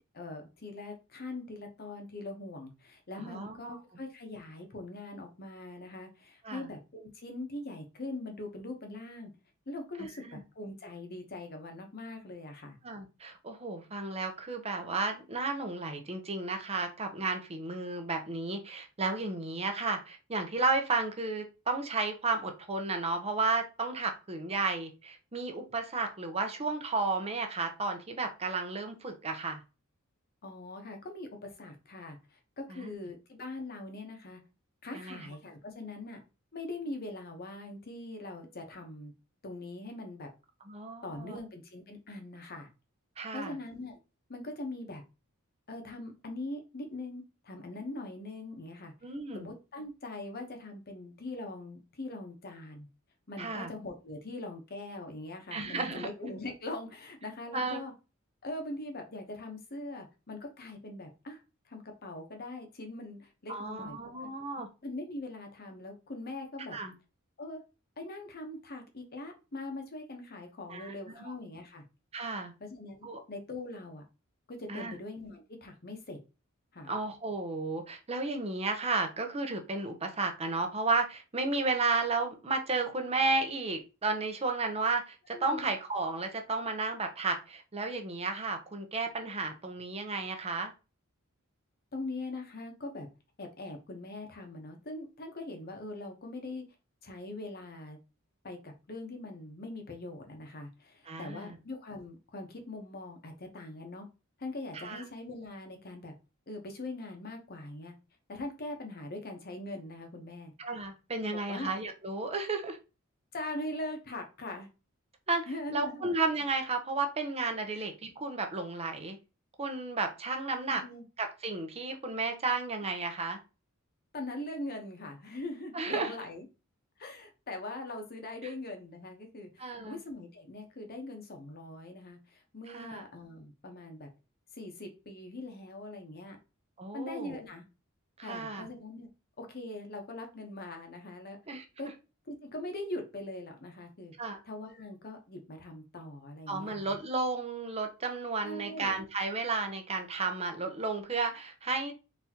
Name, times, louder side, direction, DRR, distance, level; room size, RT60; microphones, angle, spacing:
voice 1, 0.1-9.3 9.7-12.8 30.4-34.4 34.8-36.2 36.5-39.1 39.4-40.3 41.0-42.7 43.3-44.0 44.3-45.0 45.7-48.9 49.3-52.9 53.3-57.9 58.4-61.4 61.7-64.3 64.8-66.8 67.4-67.6 68.0-71.8 72.6-74.0 74.5-76.2 76.7-76.9 85.3-85.7 91.9-93.1 93.4-96.6 97.0-98.0 98.4-104.1 104.4-106.1 106.5-107.9 108.3-110.5 111.2-111.7 113.3-114.7 115.5-116.1 117.7-117.8 120.8-121.0 124.1-126.5 127.0-134.1 134.5-136.4 136.9-137.6 138.2-139.1 139.4-141.4 141.8-141.9 142.3-144.1 144.4-146.8 148.4-148.9, left 2 dB, 45° left, 4 dB, 1.0 m, -42 dB
voice 2, 3.2-3.8 6.4-6.7 10.0-10.4 12.8-29.6 32.7-32.9 34.9-35.3 40.7-41.4 43.2-43.6 49.0-49.5 53.4-53.7 55.5-56.1 57.5-57.8 63.5-64.7 66.7-66.9 70.7-71.3 72.1-72.5 73.0-73.2 74.7-74.9 76.9-90.7 101.1-101.6 104.7-105.0 110.6-112.8 115.3-119.2 119.6-120.8 121.2-123.4 125.7-126.1 129.6-130.0 132.7-133.1 136.8-137.4 138.2-138.7 141.5-141.6 144.2-144.4 146.5-151.9, right 3 dB, 30° right, 5 dB, 0.7 m, -33 dB
4.1 x 3.5 x 2.9 m, 0.30 s
head